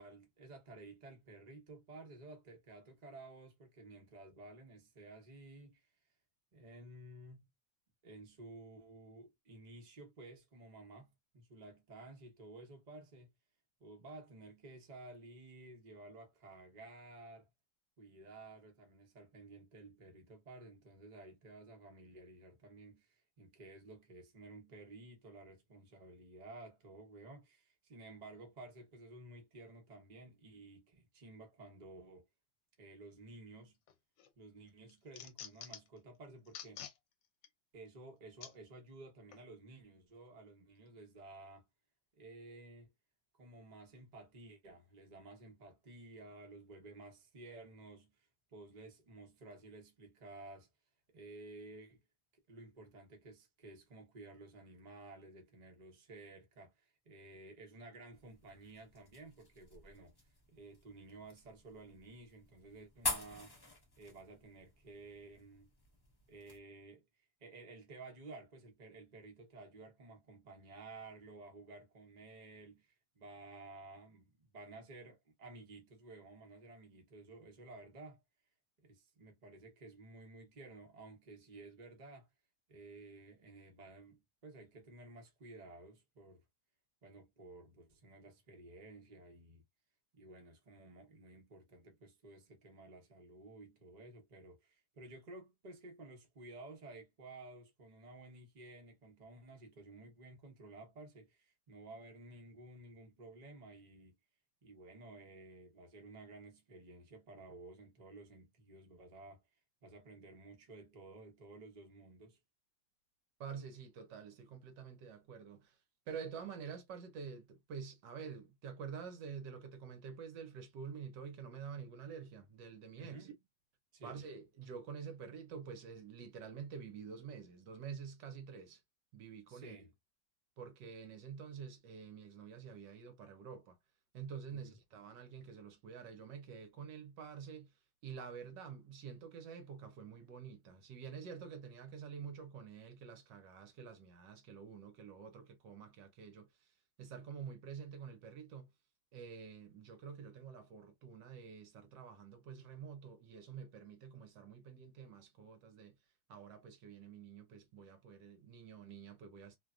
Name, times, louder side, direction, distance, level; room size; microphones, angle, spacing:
voice 1, 0.0-5.9 6.5-7.5 8.0-13.3 13.8-17.5 18.0-32.3 32.8-33.8 34.4-36.8 37.7-41.7 42.1-42.9 43.4-50.7 51.1-52.0 52.5-60.1 60.5-63.6 64.0-65.7 66.3-78.2 78.8-82.3 82.7-86.4 87.0-89.6 90.1-104.1 104.6-109.4 109.8-112.4 123.0-123.4 123.9-124.2 129.5-129.9 134.5-134.8, right 2 dB, 35° right, 0.7 m, -54 dB
sound 1, 33.9-34.3 34.7-36.0 36.5-37.0 37.4-37.5 38.4-38.5 39.3-39.4, left 9 dB, 75° left, 1.3 m, -48 dB
sound 2, 58.1-66.6, left 2 dB, 20° left, 0.6 m, -46 dB
voice 2, 113.4-115.8 116.1-123.3 124.0-128.8 129.1-129.8 130.6-133.8 134.1-137.7 138.0-148.7 149.1-156.0 156.3-159.6, right 6 dB, 75° right, 1.2 m, -48 dB
3.1 x 2.2 x 2.3 m
omnidirectional pair, 2.1 m